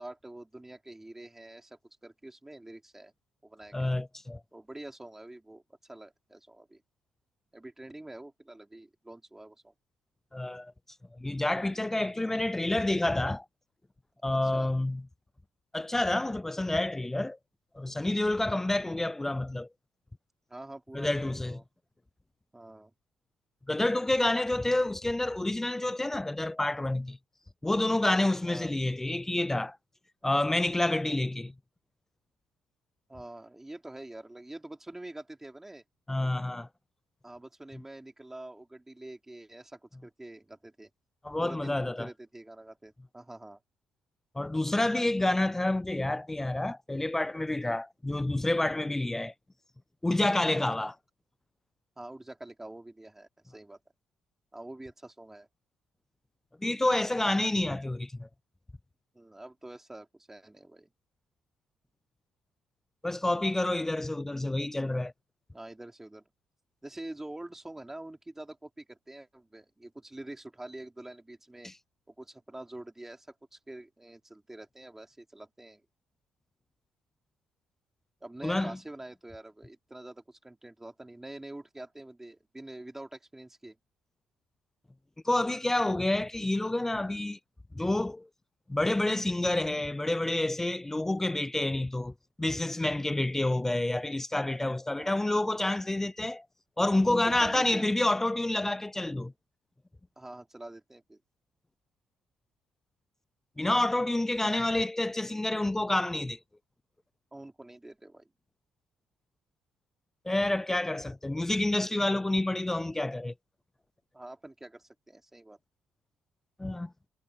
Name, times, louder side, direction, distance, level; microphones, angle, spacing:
voice 1, 0.0-3.1 3.4-4.0 4.5-6.8 7.5-9.7 12.2-12.4 14.3-14.7 18.5-18.7 20.5-21.6 22.5-22.9 28.5-28.7 33.1-35.8 36.2-36.4 37.2-40.9 41.4-43.6 50.8-50.9 52.0-53.8 54.5-55.5 59.1-60.9 65.5-66.2 66.8-71.7 72.1-75.8 78.2-83.8 95.0-95.3 97.1-97.9 100.2-101.2 107.3-108.3 114.1-115.6, right 1 dB, 10° right, 3.7 m, -46 dB
voice 2, 3.7-4.4 10.3-10.7 11.2-13.5 14.2-15.0 15.7-17.4 17.7-19.7 20.9-21.6 23.7-27.2 27.6-29.8 30.2-31.5 36.1-36.7 41.2-42.1 44.4-49.3 50.0-50.9 56.6-58.3 63.0-65.1 71.6-71.7 78.4-78.8 85.2-87.4 87.7-88.3 88.7-92.1 92.4-96.4 96.8-99.3 103.6-106.4 110.3-113.3 116.6-116.9, left 2 dB, 10° left, 0.3 m, -28 dB
supercardioid pair, 75°, 3 cm